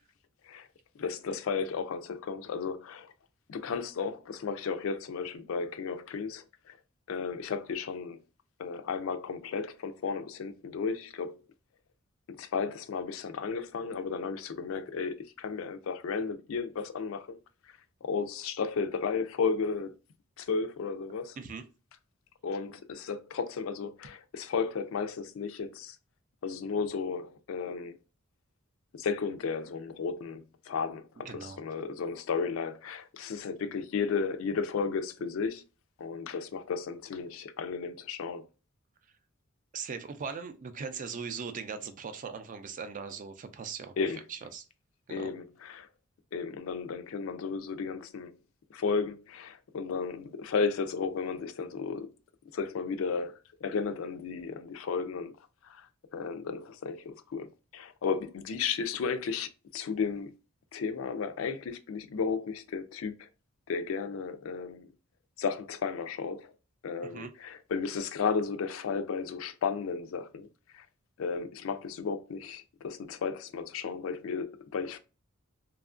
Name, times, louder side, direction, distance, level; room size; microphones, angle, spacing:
voice 1, 1.0-3.1 3.5-6.8 7.1-8.2 8.6-11.4 12.3-17.4 18.0-19.9 20.4-21.4 22.4-26.0 26.4-28.0 28.9-35.6 36.0-38.5 44.0-44.2 45.1-45.9 46.3-48.4 48.7-52.1 52.5-55.3 55.6-55.9 56.1-60.3 60.7-63.3 63.7-64.9 65.4-66.5 66.8-70.5 70.7-70.9 71.2-75.0, left 5 dB, 70° left, 0.4 m, -34 dB
voice 2, 21.4-21.7 31.3-31.6 39.7-44.0 44.3-44.6 45.1-45.3 67.0-67.3, right 5 dB, 40° right, 0.4 m, -39 dB
2.8 x 2.4 x 2.3 m
head